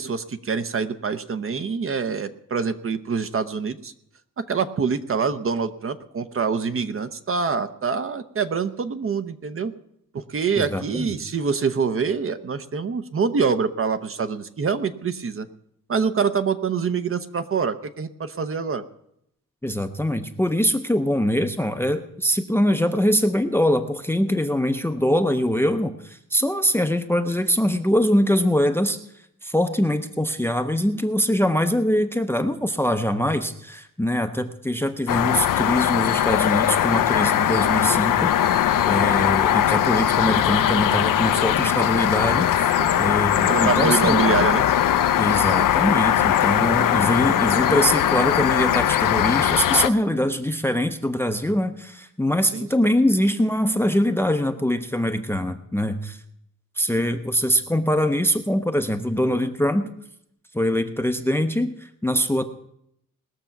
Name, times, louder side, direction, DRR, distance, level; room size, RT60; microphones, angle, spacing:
voice 1, 0.0-3.9 4.4-9.7 10.1-15.5 15.9-18.8 42.8-43.0 43.5-44.6 52.5-52.7, right 5 dB, 40° right, 10 dB, 0.7 m, -25 dB
voice 2, 10.6-11.1 19.6-29.0 29.4-42.7 43.0-44.2 45.2-56.2 56.8-59.9 60.5-62.4, equal, 5° left, 8 dB, 0.5 m, -23 dB
sound 1, 35.1-49.9, left 10 dB, 75° left, 0.6 m, -20 dB
20.0 x 6.8 x 5.9 m, 0.74 s
wide cardioid pair, 150°, 33 cm